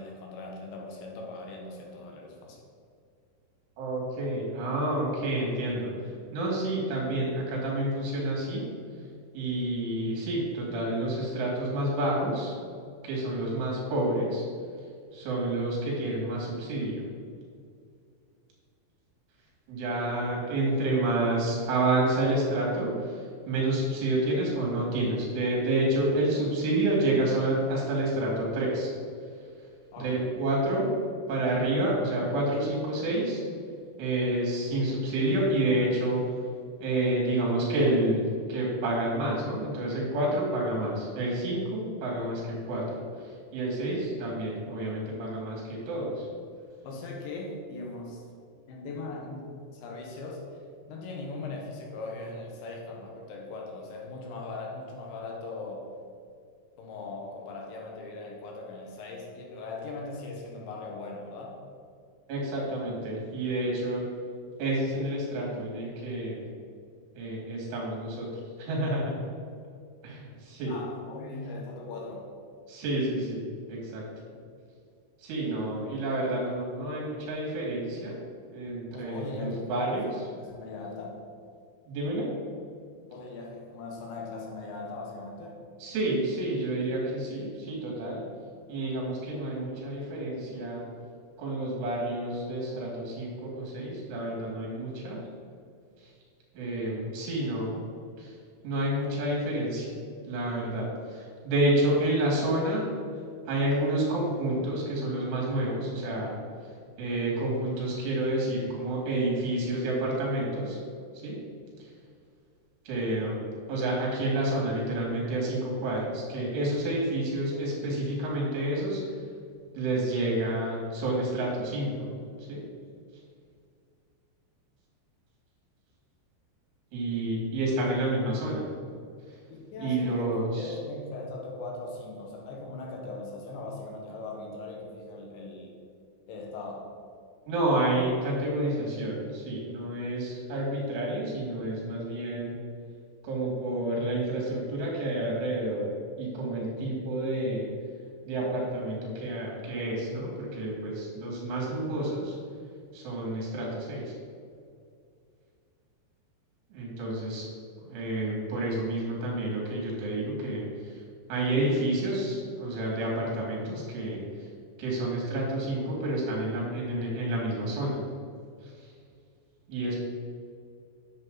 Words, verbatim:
encontrar treinta por ciento pagarían doscientos dólares fácil. Ok, ah, ok, entiendo. No, sí, también, acá también funciona así. Y sí, total, los estratos más bajos, que son los más pobres, son los que tienen más subsidio. Ya entre más avanza el estrato, menos subsidio tienes o no tienes. De, de hecho, el subsidio llega solo hasta el estrato tres. Ok, Del cuatro para arriba, o sea, cuatro, cinco, seis es sin subsidio y de hecho, eh, digamos que, el, que pagan más, ¿no? Entonces el cuatro paga más, el cinco paga más que el cuatro y el seis también, obviamente paga más que todos. o sea que, digamos, en tema en servicios, no tiene ningún beneficio que vos vivas en el seis con respecto al cuatro. O sea, es mucho más barato, mucho más barato como comparativamente vivir en el cuatro que en el seis. Y relativamente sigue siendo un barrio bueno, ¿verdad? Exactamente, y de hecho, ese es en el estrato en el que eh, estamos nosotros. Sí, Ah, vos vivís en el estrato cuatro. sí, sí, sí, exacto. Sí, no, y la verdad no, no hay mucha diferencia O sea, vos entre dirías que los es como una zona de barrios. clase media alta. Dímelo. Vos dirías que es como una zona de clase media alta, básicamente. Sí, sí, yo diría que sí, sí, total. Y digamos que no hay mucha diferencia con los barrios de estrato cinco o seis, la verdad no hay mucha. Em, sí, no, no hay mucha diferencia, la verdad. De hecho, en la zona hay algunos conjuntos que son los más nuevos, o sea, eh, conjuntos quiero decir como edificios de apartamentos, ¿sí? Que, um, o sea, aquí en la zona, literalmente a cinco cuadras, que esos edificios, específicamente esos, les llega, son estrato cinco, ¿sí? Y, y están en la misma zona. ¿Y qué Y hace que, que los, determine que es el estrato cuatro o cinco? O sea, ¿hay como una categorización o básicamente es algo arbitrario que fija el, el, el Estado? no hay categorización, sí, no es arbitrario, sino es más bien como por la infraestructura que hay alrededor y como el tipo de, de apartamento que, ha- que es, ¿no? Porque pues los más lujosos son estrato seis. Entonces, eh, por eso mismo también lo que yo te digo, que hay edificios, o sea, de apartamentos que, que son estrato cinco pero están en la, en, en en la misma zona. Y es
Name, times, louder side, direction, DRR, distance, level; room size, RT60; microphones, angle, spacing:
voice 1, 0.0-2.6 29.9-30.3 46.9-48.2 48.7-50.5 50.9-55.9 56.8-61.6 70.7-72.3 78.9-81.2 83.0-85.6 129.5-135.8 136.3-136.9, left 3 dB, 75° left, -1 dB, 3.4 m, -39 dB
voice 2, 3.8-8.7 9.3-12.6 13.0-14.4 15.1-17.1 19.7-28.9 30.0-30.9 31.3-33.4 34.0-36.4 36.8-46.3 62.3-64.0 64.6-66.4 67.2-68.3 68.6-69.1 70.0-70.7 72.7-74.0 75.2-78.2 78.5-80.2 81.9-82.3 85.8-88.2 88.7-90.9 91.4-95.2 96.0-96.1 96.5-97.8 98.2-98.4 98.6-99.9 100.2-102.9 103.5-106.4 107.0-110.8 111.2-111.4 111.8-111.9 112.9-119.2 119.7-122.1 122.4-122.6 126.9-128.7 129.3-129.4 129.8-130.7 137.5-142.5 143.2-145.9 146.2-147.7 148.3-152.4 152.9-154.1 156.7-157.5 157.8-161.0 161.3-164.5 164.8-168.0 168.6-168.9 169.7-170.0, right 1 dB, 80° right, -3 dB, 4.9 m, -29 dB
10.5 x 7.4 x 4.0 m, 2.3 s
omnidirectional pair, 5.4 m